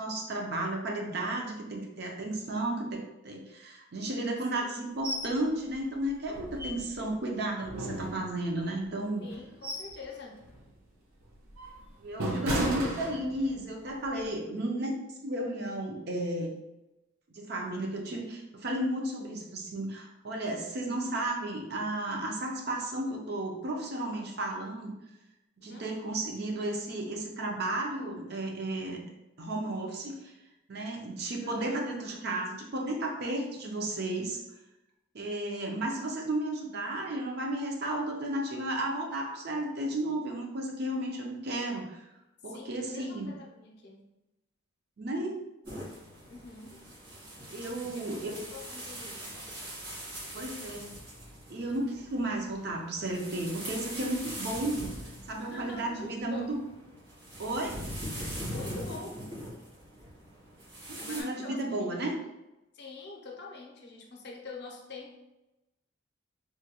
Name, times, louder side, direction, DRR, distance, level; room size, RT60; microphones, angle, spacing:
voice 1, 0.0-9.2 12.0-14.9 15.2-16.5 17.3-25.0 25.6-29.0 29.4-30.2 30.7-34.4 35.1-42.0 42.4-43.3 45.0-45.4 47.5-48.4 50.3-50.9 51.5-54.9 55.3-56.6 57.4-57.7 60.9-62.1, right 1 dB, 50° right, 1 dB, 0.5 m, -33 dB
voice 2, 4.5-4.9 9.2-10.4 12.4-13.2 25.6-25.9 31.4-31.9 42.5-44.0 46.3-46.8 47.9-49.4 55.4-56.6 58.5-59.2 61.0-62.0 62.7-65.1, left 3 dB, 55° left, -1 dB, 0.6 m, -45 dB
sound 1, 5.0-5.3 5.7-5.8 6.3-7.1 7.6-8.6 9.2-10.0 10.4-10.7 11.2-13.7 14.0-14.2, right 1 dB, 90° right, 0.7 m, -35 dB
sound 2, 45.6-61.2, equal, 70° right, 1.5 m, -42 dB
3.6 x 2.2 x 2.8 m, 0.97 s
head